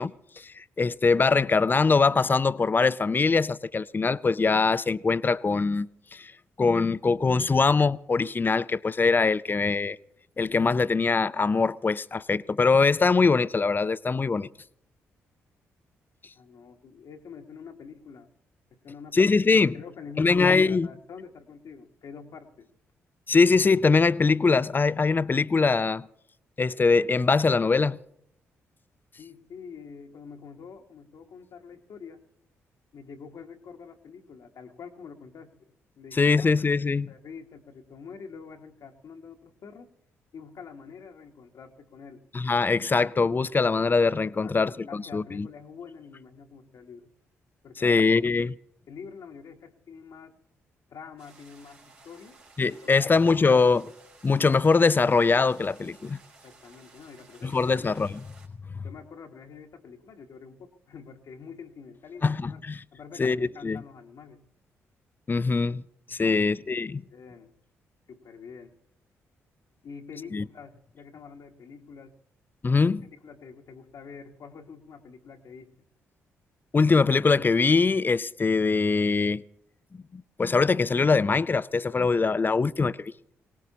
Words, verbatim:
¿no? Este, va reencarnando, va pasando por varias familias hasta que al final pues ya se encuentra con, con, con, con su amo original, que pues era el que, el que más le tenía amor, pues afecto. Pero está muy bonito, la verdad, está muy bonito. Ah, no, es que me suena una película. Me suena una Sí, sí, película. sí. Creo que animada También igual. hay, ¿Hasta dónde estar contigo? Que hay dos partes. sí, sí, sí, también hay películas. Hay, hay una película este, de- en base a la novela. Sí, sí, eh, cuando me comenzó, comenzó a contar la historia, me llegó fue el recuerdo a la película, tal cual como lo contaste, de que Sí, sí, el sí, sí. perrito, el perrito muere y luego va reencarnando en otros perros y busca la manera de reencontrarse con él. Ajá, exacto. Busca la manera de La, la, reencontrarse con la, que su... la película es buena, ni me imagino cómo será el libro. Porque ahora como Sí. el libro en la mayoría de casos tiene más trama, tiene más historia, Sí, está mucho, mucho mejor desarrollado que la película. exactamente, ¿no? Y la película Mejor también, desarrollo. yo me acuerdo la primera vez que vi esta película, yo lloré un poco, porque es muy sentimental y emocional, aparte que a mí me Sí, encantan sí. los animales. Ujú. Sí, sí, Bien, súper bien. Y sí. películas, ya que estamos hablando de películas, ¿qué Ujú. película te, te gusta ver? ¿Cuál fue tu última película que viste? Última película que vi, este, de... Pues ahorita que salió la de Minecraft, esa fue la, la- la última que vi.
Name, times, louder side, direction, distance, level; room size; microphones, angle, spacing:
voice 1, 0.0-6.3 6.6-10.0 10.4-14.5 19.1-19.7 20.2-20.9 23.3-26.1 26.6-28.0 36.1-37.1 42.3-45.5 47.8-48.5 52.6-53.9 54.2-56.2 57.4-58.2 62.2-62.8 63.2-63.8 65.3-65.8 66.1-67.0 70.3-70.4 72.6-73.0 76.7-79.4 80.1-83.1, left 4 dB, 30° left, 0.5 m, -22 dB
voice 2, 16.4-18.3 18.8-22.7 29.2-32.2 32.9-39.9 40.3-42.2 44.3-47.1 47.6-48.4 48.9-50.3 50.9-52.4 52.7-53.7 56.4-57.9 58.8-62.6 62.9-64.4 66.2-66.5 66.8-67.5 68.1-68.8 69.8-72.1 73.0-75.7, left 6 dB, 60° left, 1.3 m, -46 dB
sound 1, 51.2-58.5, right 3 dB, 85° right, 2.9 m, -55 dB
23.0 x 18.5 x 2.8 m
hypercardioid pair, 40°, 7 cm